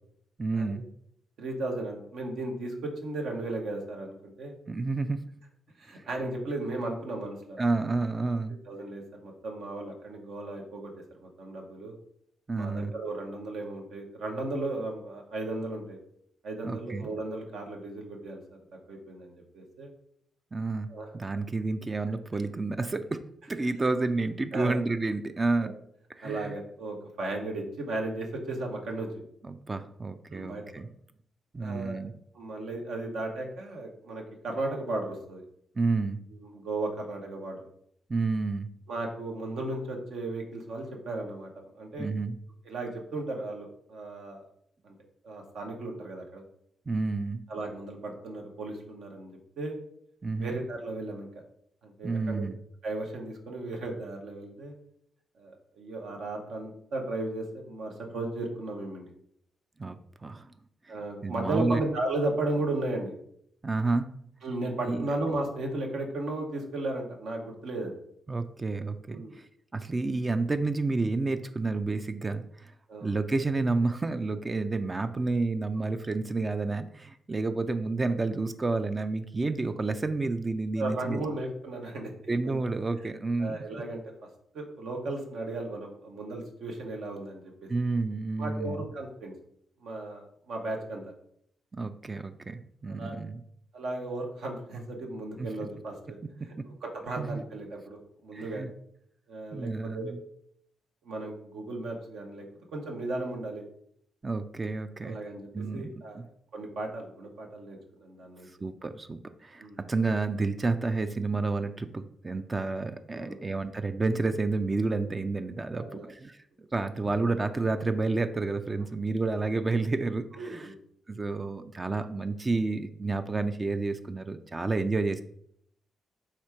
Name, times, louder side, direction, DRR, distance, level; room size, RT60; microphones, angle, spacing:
voice 1, 0.4-0.9 4.7-5.2 5.9-6.0 7.6-8.6 12.5-12.9 16.6-17.1 20.5-20.9 21.1-23.2 23.5-25.7 26.1-26.5 29.4-30.9 31.5-32.1 35.8-36.2 38.1-38.7 42.0-42.4 46.9-47.4 50.2-50.6 52.0-52.6 59.8-60.5 60.9-61.0 61.2-61.8 63.6-64.0 64.9-65.1 68.3-72.7 73.0-81.2 82.3-83.6 87.7-88.8 91.7-93.4 95.4-95.5 96.6-96.7 97.2-97.4 98.3-98.7 99.5-100.2 104.2-105.2 105.5-106.3 108.6-120.7 121.1-125.2, right 3 dB, 35° right, 9 dB, 0.3 m, -30 dB
voice 2, 1.4-4.5 5.8-7.6 8.7-10.9 11.2-11.9 12.5-16.0 16.4-18.4 18.9-19.9 20.9-21.2 24.5-24.8 25.6-25.7 26.2-29.1 30.3-30.6 31.6-32.0 32.3-35.4 36.5-37.6 38.9-42.1 42.7-44.4 44.8-44.9 45.2-46.4 47.5-49.8 50.3-51.3 51.8-52.5 52.8-54.7 55.4-59.1 60.9-63.1 64.4-67.9 69.1-69.3 72.9-73.2 80.8-82.6 83.4-84.0 84.5-87.7 88.4-89.3 89.8-91.1 92.9-93.2 93.7-96.2 96.4-98.6 99.3-100.1 101.0-102.4 102.7-103.6 105.0-106.2 106.5-108.5 109.6-109.8 113.1-113.4 115.7-116.1 120.4-120.7, right 2 dB, 75° right, 1 dB, 0.8 m, -35 dB
4.3 x 2.5 x 4.4 m, 0.69 s
hypercardioid pair, 45°, 0 cm